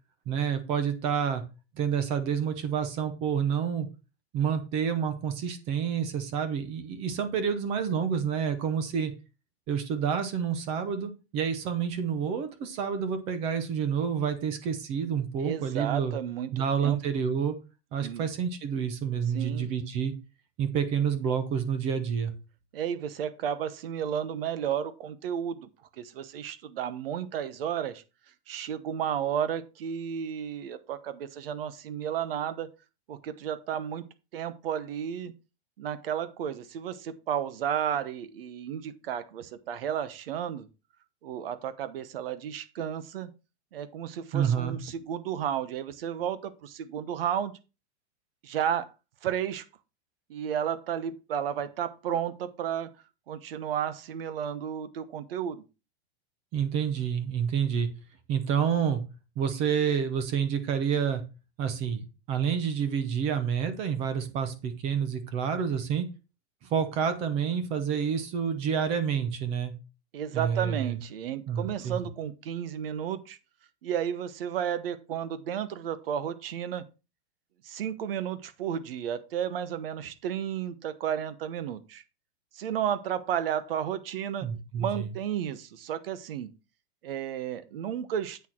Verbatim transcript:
né, pode estar tendo essa desmotivação por não manter uma consistência, sabe. E e são períodos mais longos, né, é como se eu estudasse num sábado, e aí somente no outro sábado eu vou pegar isso de novo, vai ter esquecido um pouco ali Exato, é do muito da aula tempo. anterior. Acho que Hum, faz sentido isso mesmo, de sim. dividir em pequenos blocos no dia a dia. É, e você acaba assimilando melhor o conteúdo, porque se você estudar muitas horas, chega uma hora que a tua cabeça já não assimila nada, porque tu já está muito tempo ali naquela coisa. Se você pausar e, e indicar que você está relaxando, o- a tua cabeça ela descansa, é como se fosse um Aham. segundo round. Aí você volta para o segundo round já fresco, e ela tá ali ela vai estar pronta para continuar assimilando o teu conteúdo. Entendi, entendi. Então, você você indicaria, assim, além de dividir a meta em vários passos pequenos e claros, assim, focar também em fazer isso diariamente, né? Eh, Exatamente, em ah, entendi. começando com quinze minutos, e aí você vai adequando dentro da tua rotina cinco minutos por dia, até mais ou menos trinta, quarenta minutos. Se não atrapalhar a tua rotina, Entendi. mantém isso. Só que assim, eh, nunca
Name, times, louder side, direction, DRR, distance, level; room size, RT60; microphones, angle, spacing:
voice 1, 0.3-1.4 1.8-3.9 4.3-9.1 9.7-16.2 16.5-17.6 17.9-20.1 20.6-22.3 44.3-44.8 56.5-57.9 58.3-59.0 59.4-61.2 61.6-66.1 66.6-69.7 70.3-71.0 71.5-72.0 84.4-85.1, right 7 dB, 20° right, 10 dB, 0.7 m, -28 dB
voice 2, 15.4-16.5 16.8-17.0 18.0-18.2 19.3-19.7 22.7-25.7 26.0-28.0 28.5-32.7 33.1-34.1 34.3-35.3 35.8-40.7 41.2-43.3 43.7-47.5 48.4-48.9 49.2-49.6 50.3-52.9 53.3-55.6 70.1-73.4 73.8-76.8 77.6-82.0 82.5-84.5 84.8-86.5 87.0-88.5, right 9 dB, 55° right, 13 dB, 1.1 m, -32 dB
8.3 x 6.2 x 4.4 m, 0.30 s
supercardioid pair, 180°, 33 cm